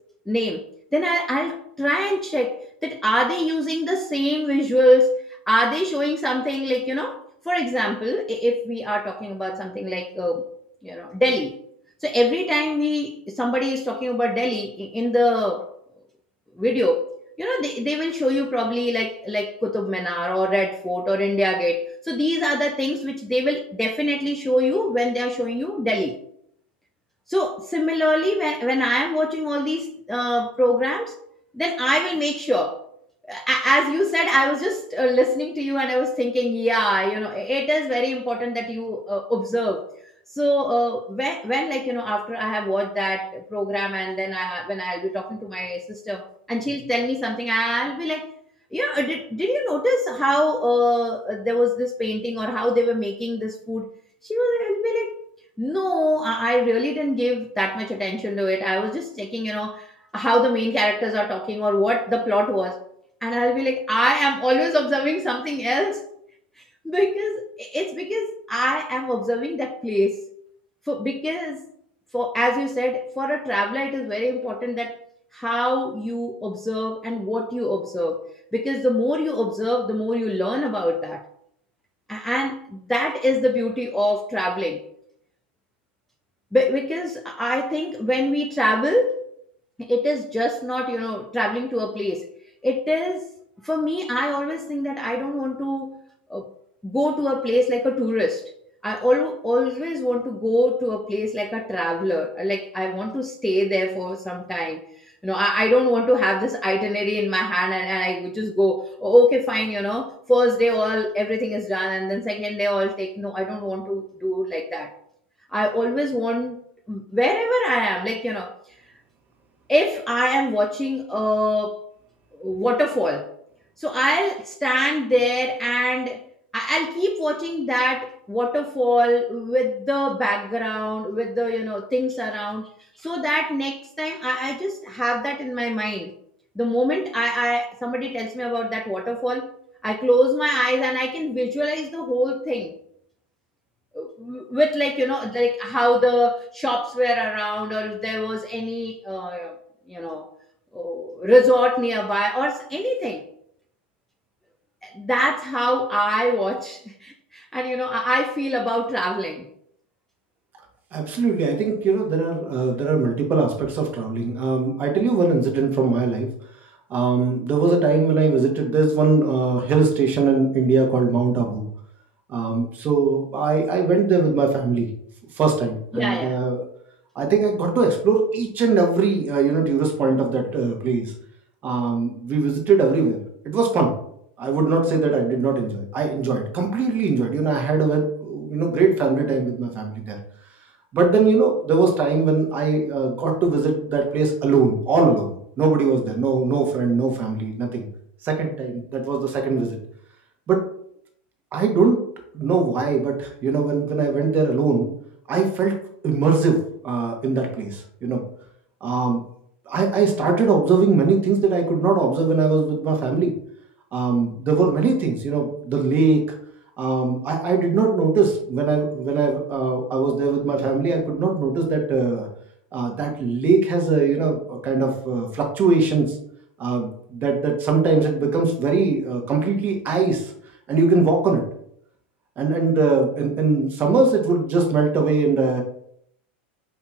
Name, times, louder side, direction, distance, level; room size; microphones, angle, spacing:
voice 1, 0.3-0.6 0.9-7.2 7.5-10.4 10.8-11.6 12.0-15.7 16.6-17.0 17.4-26.2 27.3-31.2 31.5-32.8 33.3-39.8 40.3-48.3 48.7-53.9 54.2-55.1 55.6-59.9 60.1-62.8 63.2-66.0 66.8-70.2 70.9-71.7 72.1-75.0 75.3-78.3 78.5-81.2 82.1-84.8 86.5-89.2 89.8-92.3 92.6-93.3 93.6-96.0 96.3-96.5 96.8-98.4 98.8-104.8 105.2-114.9 115.5-116.6 116.9-118.5 119.7-121.8 122.4-123.3 123.8-126.2 126.5-132.7 133.0-136.1 136.6-139.5 139.8-142.7 143.9-149.5 149.9-150.3 150.7-153.2 154.8-159.5 175.9-176.4, equal, 5° left, 0.3 m, -23 dB
voice 2, 160.9-166.3 166.9-171.6 172.3-174.9 175.4-176.6 177.1-181.1 181.6-183.2 183.4-183.9 184.4-190.2 190.9-197.8 198.2-199.8 200.5-200.6 201.5-202.0 202.3-204.9 205.3-205.7 206.0-206.6 206.8-208.2 208.8-209.2 209.7-213.3 213.9-216.2 216.8-222.3 222.7-226.2 226.6-230.3 230.7-231.4 232.4-235.6, right 4 dB, 30° right, 1.0 m, -21 dB
5.4 x 2.8 x 2.3 m
supercardioid pair, 125°, 6 cm